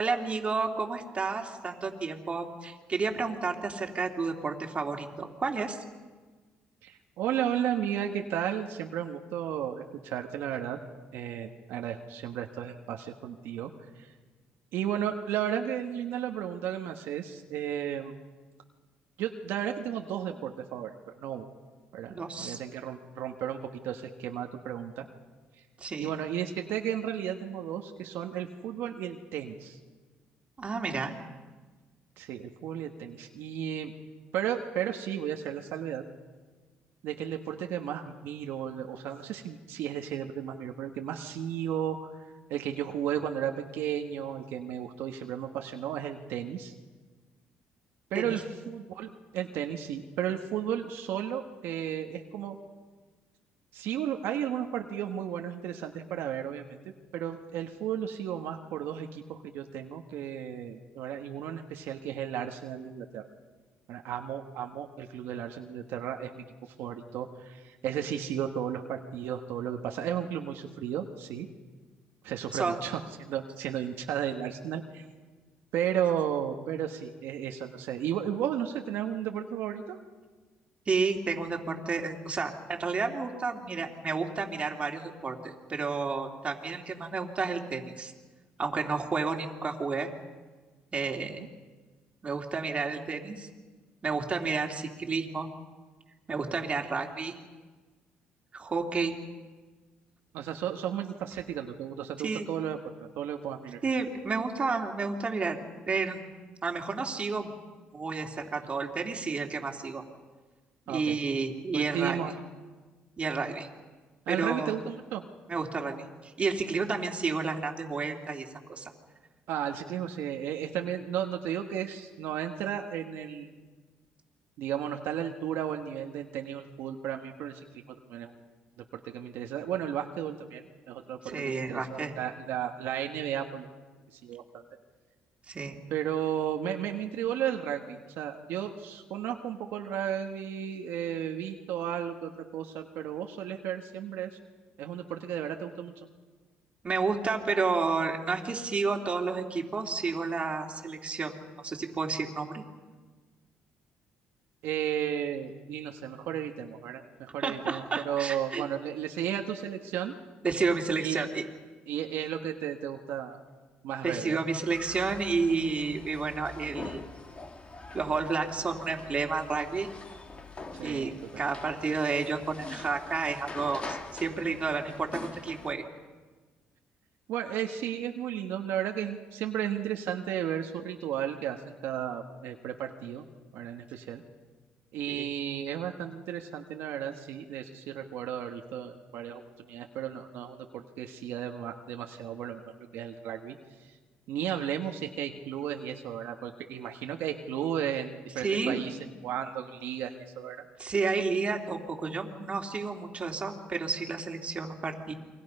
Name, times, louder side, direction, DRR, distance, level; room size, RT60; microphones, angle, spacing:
voice 1, 0.0-5.8 22.1-22.6 25.8-26.1 30.6-31.1 48.1-48.4 72.5-72.8 80.9-88.1 88.6-90.1 90.9-91.4 92.2-93.5 94.0-95.5 96.3-97.4 98.5-99.1 102.2-102.5 103.8-105.6 105.9-106.2 106.6-107.5 107.9-110.0 110.9-112.2 113.2-113.7 114.3-114.7 115.5-118.9 131.3-132.3 135.5-135.8 146.8-151.3 151.6-152.6 157.4-158.6 160.4-161.4 164.0-167.0 167.9-169.9 170.8-175.8 185.1-185.3 198.4-198.8 200.8-205.1, right 4 dB, 30° right, 2 dB, 2.9 m, -31 dB
voice 2, 6.8-10.8 11.1-13.7 14.0-14.1 14.7-18.1 19.2-21.5 21.9-25.0 26.0-29.8 32.2-33.9 34.3-36.0 37.0-42.1 42.5-46.7 48.1-52.6 53.7-56.8 57.1-63.2 63.9-66.4 66.8-71.5 72.2-75.0 75.7-80.0 91.4-91.5 100.3-102.8 103.2-103.8 110.9-111.2 111.7-112.3 114.3-115.2 119.5-123.5 124.6-128.3 128.8-133.7 134.1-134.4 135.9-144.3 144.8-145.9 154.6-160.1 161.0-161.3 161.9-163.4 163.8-164.4 170.7-171.2 177.3-183.3 183.5-184.2 184.9-189.4 189.7-193.5 193.8-194.0 194.3-199.0 199.2-200.6, right 9 dB, 80° right, 4 dB, 1.5 m, -34 dB
sound 1, 164.7-175.7, left 3 dB, 30° left, 2.0 m, -44 dB
29.0 x 23.5 x 5.5 m, 1.3 s
cardioid pair, 100°, 4 cm